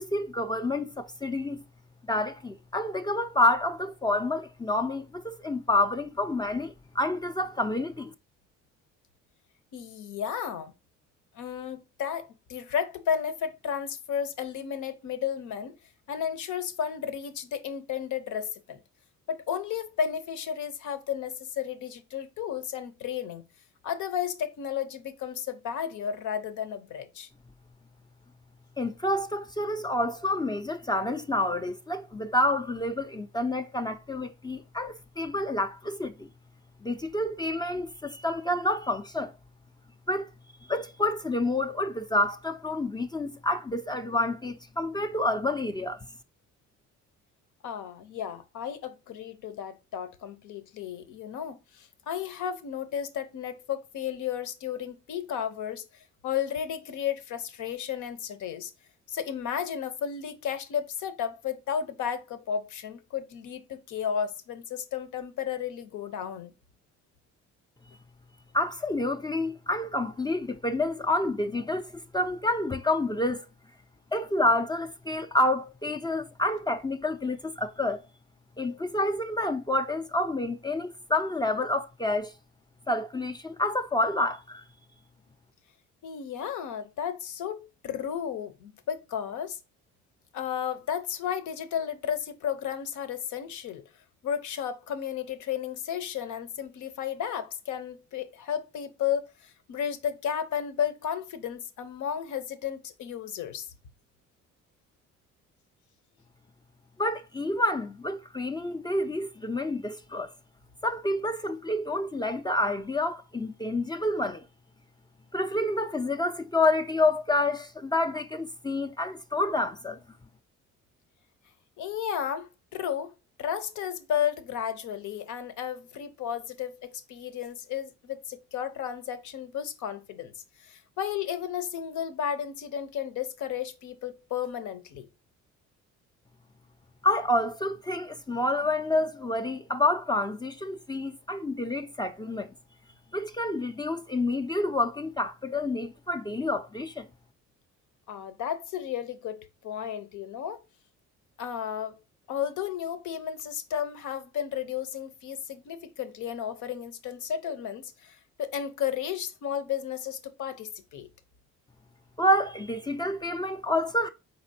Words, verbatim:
receive government subsidies directly and become a part of the formal economy, which is empowering for many undeserved communities. Yeah. Mm, that direct benefit transfers eliminate middlemen and ensures fund reach the intended recipient, but only if beneficiaries have the necessary digital tools and training. Otherwise, technology becomes a barrier rather than a bridge. Infrastructure is also a major challenge nowadays, like without reliable internet connectivity and stable electricity. Digital payment system cannot function, with, which puts remote or disaster prone regions at disadvantage compared to urban areas. Ah, yeah, I agree to that thought completely. You know, I have noticed that network failures during peak hours already create frustration in cities. So imagine a fully cashless setup without backup option could lead to chaos when system temporarily go down. Absolutely, and complete dependence on digital system can become risk if larger scale outages and technical glitches occur, emphasizing the importance of maintaining some level of cash circulation as a fallback. Yeah, that's so true because Uh, that's why digital literacy programs are essential. Workshop, community training session, and simplified apps can p- help people bridge the gap and build confidence among hesitant users. But even with training, they these remain distrust. Some people simply don't like the idea of intangible money, preferring the physical security of cash that they can see and store themselves. Yeah, true. Trust is built gradually, and every positive experience is with secure transaction boosts confidence. While even a single bad incident can discourage people permanently. I also think small vendors worry about transition fees and delayed settlements, which can reduce immediate working capital need for daily operation. Uh, that's a really good point, you know. Uh, Although new payment system have been reducing fees significantly and offering instant settlements to encourage small businesses to participate. Well, digital payment also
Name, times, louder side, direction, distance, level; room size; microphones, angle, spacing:
voice 1, 0.0-1.6 2.1-8.1 28.8-36.3 36.8-39.3 40.1-40.3 40.7-46.0 68.5-73.5 74.1-78.0 78.6-82.3 82.9-84.6 107.0-110.3 110.8-114.4 115.3-120.0 137.0-142.5 143.1-147.1 162.2-164.1, left 1 dB, 15° left, 0.4 m, -28 dB
voice 2, 9.7-10.7 11.3-15.7 16.1-18.8 19.3-23.4 23.8-27.3 47.6-58.7 59.1-66.5 86.0-89.6 90.3-93.8 94.2-103.7 121.8-123.1 123.4-130.3 130.6-135.1 148.1-150.6 151.4-152.0 152.3-161.1, left 8 dB, 75° left, 0.7 m, -33 dB
4.2 x 4.1 x 2.7 m
cardioid pair, 90°, 30 cm